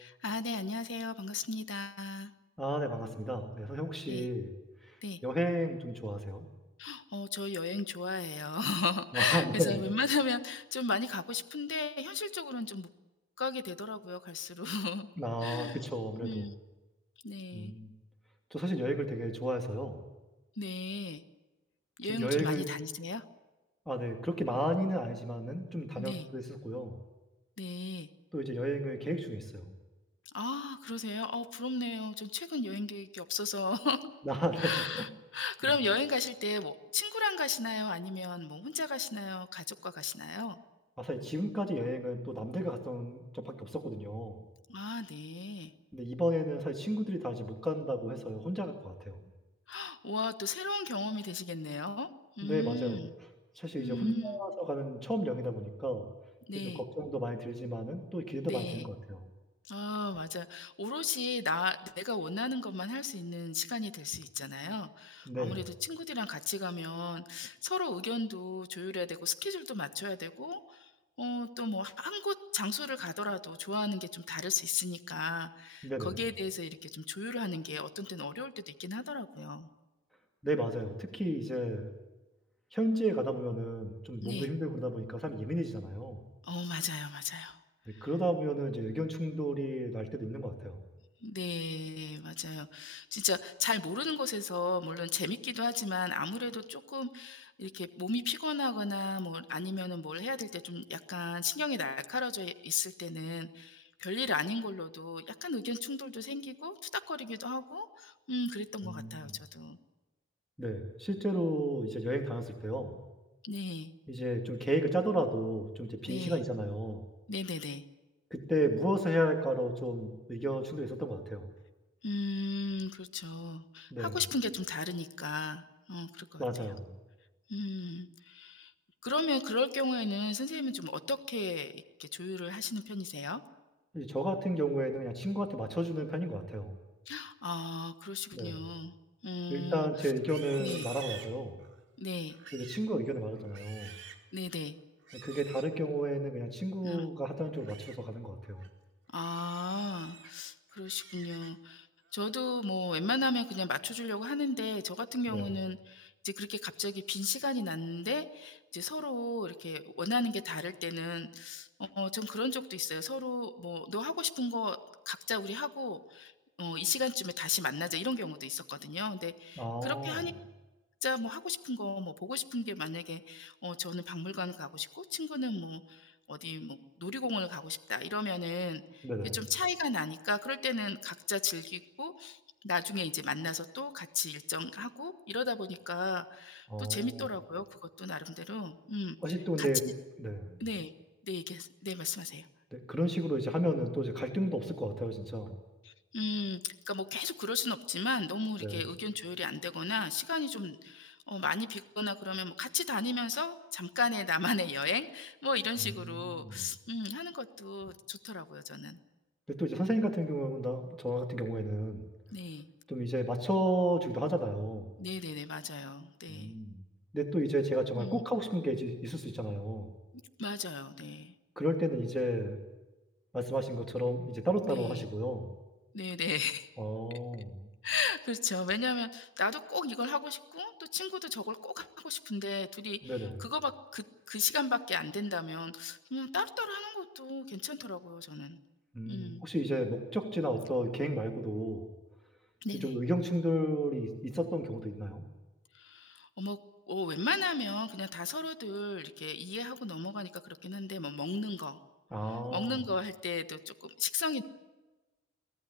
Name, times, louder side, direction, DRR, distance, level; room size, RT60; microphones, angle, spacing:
voice 1, 0.0-2.3 4.1-4.3 5.0-5.2 6.8-12.9 13.4-15.1 15.4-15.8 16.2-16.5 17.2-17.7 20.6-21.2 22.0-23.2 26.0-26.3 27.6-28.1 30.3-34.1 34.6-40.6 44.7-45.7 49.7-52.1 52.4-53.1 53.8-54.4 56.5-56.9 58.4-58.9 59.7-70.8 71.2-79.7 84.2-84.5 86.4-87.6 87.9-88.0 91.2-109.8 113.4-113.9 116.1-116.4 117.3-117.8 122.0-126.7 127.5-128.7 129.0-133.4 137.1-138.9 139.2-140.1 140.6-140.9 142.0-142.4 144.3-144.8 146.8-147.1 149.1-151.9 152.1-164.8 165.1-166.3 166.6-170.3 171.0-182.4 182.6-189.2 189.6-189.9 190.6-190.9 191.2-192.5 195.8-209.0 212.3-212.7 215.0-216.5 218.0-218.2 220.4-221.3 224.7-225.1 225.9-226.7 227.8-238.6 239.1-239.4 242.6-242.9 245.8-246.6 246.9-251.8 252.2-254.4, left 4 dB, 70° left, 12 dB, 1.4 m, -35 dB
voice 2, 2.6-4.5 5.2-6.5 9.1-9.8 15.2-16.5 17.5-17.9 18.5-20.0 22.1-22.7 23.9-27.0 28.3-29.7 34.2-35.1 41.0-44.4 45.9-49.2 52.4-53.0 53.6-56.0 56.5-59.2 65.3-65.6 75.8-76.1 80.4-81.9 82.7-86.2 88.0-90.8 108.8-109.3 110.6-113.0 114.1-117.0 118.3-121.5 123.9-124.1 126.4-126.8 133.9-136.8 138.3-138.6 139.5-141.6 142.5-143.9 145.1-148.6 155.3-155.4 169.6-170.2 179.0-179.4 186.7-187.2 189.2-189.8 190.2-190.6 192.7-195.6 198.6-198.9 206.0-206.7 209.5-212.0 212.9-214.9 216.3-216.8 217.1-219.9 221.6-222.6 223.3-225.5 226.8-227.7 233.0-233.4 238.9-241.9 242.8-245.2 252.1-252.8, equal, ahead, 3 dB, 2.7 m, -33 dB
Livestock farm animals working animals, 140.2-141.8 142.3-142.9 143.4-144.3 145.0-145.7 147.4-148.0 148.4-148.7 149.1-150.3 150.7-151.7 152.1-152.5 152.9-153.3, right 8 dB, 65° right, 2.5 m, -49 dB
23.5 x 17.0 x 9.8 m, 1.1 s
head